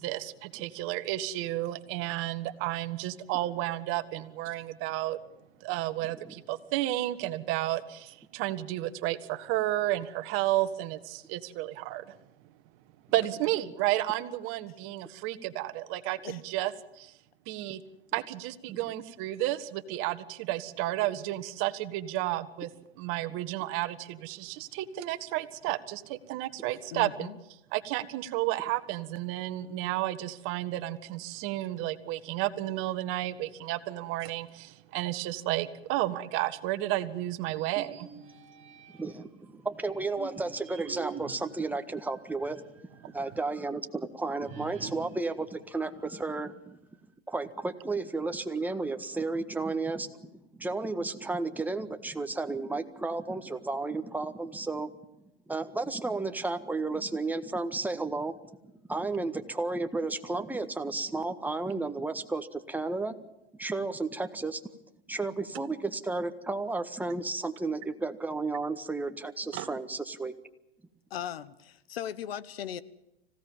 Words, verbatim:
this particular issue, and I'm just all wound up in worrying about uh, what other people think and about trying to do what's right for her and her health, and it's it's really hard. But it's me, right? I'm the one being a freak about it. Like I could just be, I could just be going through this with the attitude I started. I was doing such a good job with my original attitude, which is just take the next right step, just take the next right step. And I can't control what happens. And then now I just find that I'm consumed, like waking up in the middle of the night, waking up in the morning. And it's just like, oh my gosh, where did I lose my way? Okay, well, you know what? That's a good example of something that I can help you with. Uh, Diana's been a client of mine, so I'll be able to connect with her quite quickly. If you're listening in, we have Theory joining us. Joni was trying to get in, but she was having mic problems or volume problems. So uh, let us know in the chat where you're listening in from. Say hello. I'm in Victoria, British Columbia. It's on a small island on the west coast of Canada. Cheryl's in Texas. Cheryl, before we get started, tell our friends something that you've got going on for your Texas friends this week. Uh, so if you watched any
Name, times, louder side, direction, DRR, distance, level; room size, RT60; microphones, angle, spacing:
voice 1, 0.0-5.2 5.6-12.1 13.1-17.1 17.5-17.8 18.1-22.7 23.0-27.3 27.7-38.1 69.5-69.7, right 15 dB, 45° right, 12 dB, 1.7 m, -32 dB
voice 2, 26.9-27.4 71.1-72.8, left 10 dB, 75° left, 16 dB, 1.3 m, -38 dB
sound 1, 37.4-39.2 39.8-42.8 43.2-43.3 44.4-46.5, right 7 dB, 25° right, 4.5 m, -46 dB
voice 3, 38.9-42.6 43.1-46.8 47.3-54.9 55.5-58.4 58.9-63.1 63.6-64.6 65.1-70.3, right 3 dB, 5° right, 7 dB, 1.6 m, -33 dB
25.5 x 17.0 x 7.4 m, 0.89 s
hypercardioid pair, 115°, 30 cm